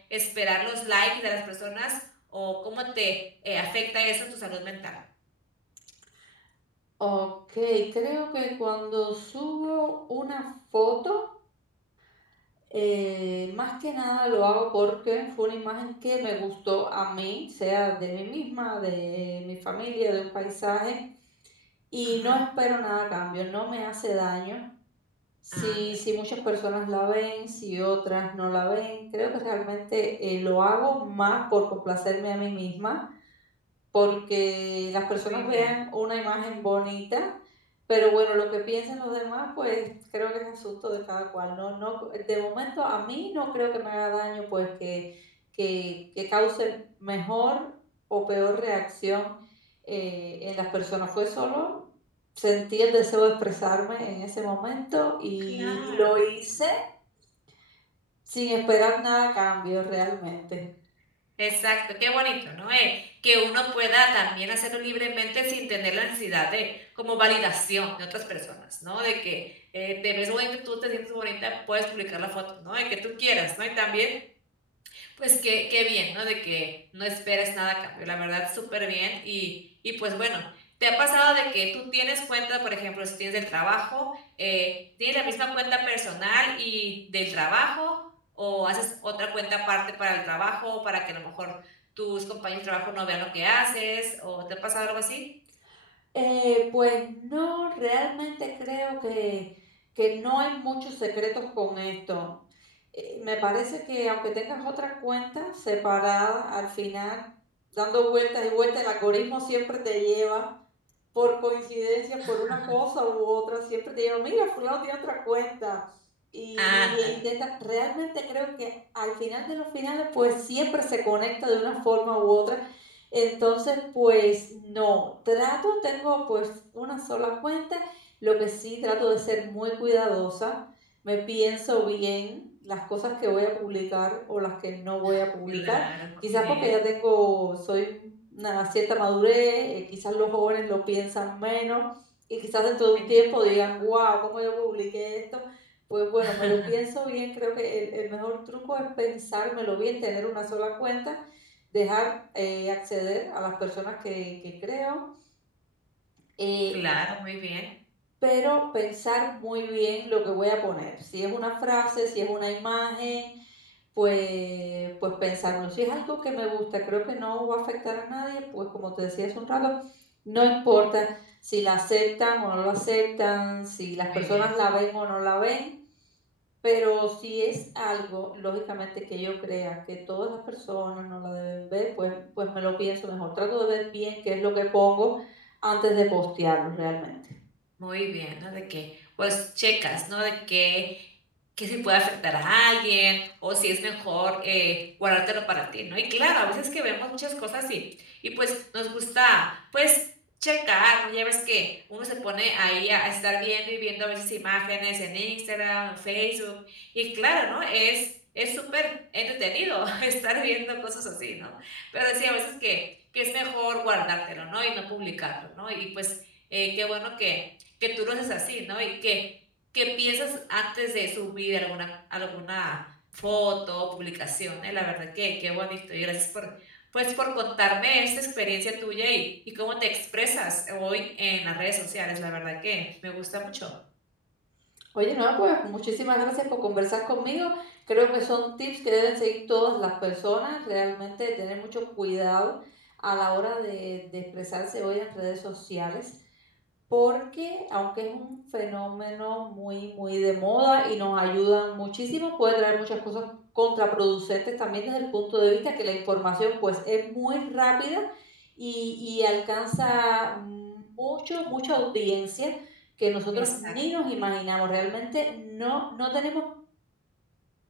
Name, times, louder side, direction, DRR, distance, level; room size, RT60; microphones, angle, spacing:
voice 1, 0.1-1.9 2.3-3.1 3.4-4.9 22.0-22.4 25.5-25.9 35.2-35.7 55.5-56.1 61.4-74.1 74.9-79.5 79.8-80.4 80.8-84.1 84.4-84.7 85.0-88.0 88.4-91.5 92.0-95.2 112.2-112.7 116.6-117.1 135.1-135.2 135.5-136.1 136.4-136.7 146.2-146.7 156.7-157.7 174.1-174.4 187.8-188.8 189.2-191.1 191.6-200.0 200.4-208.0 208.3-212.8 213.1-216.1 216.5-217.4 217.8-219.2 219.7-222.8 223.1-229.2 229.5-233.7 263.3-263.7, right 2 dB, 85° right, 2 dB, 4.3 m, -27 dB
voice 2, 7.0-10.4 10.7-11.2 12.7-21.0 21.9-24.6 25.5-33.0 33.9-37.3 37.9-39.9 40.1-45.0 45.6-47.7 48.1-49.3 49.9-51.8 52.4-56.8 58.3-60.6 96.1-99.4 100.0-102.3 102.9-107.2 107.8-110.4 111.1-115.8 116.3-126.5 126.7-130.5 131.0-141.8 142.3-145.4 145.9-151.1 151.7-155.0 156.4-156.8 158.2-163.3 163.6-163.7 164.0-169.7 170.2-171.0 171.5-175.7 176.6-185.1 185.6-187.2 234.9-242.5 243.0-246.0 246.9-253.2 253.5-258.0 258.6-262.5 263.0-266.4, right 1 dB, 25° right, -2 dB, 4.3 m, -27 dB
18.5 x 13.5 x 2.8 m, 0.39 s
head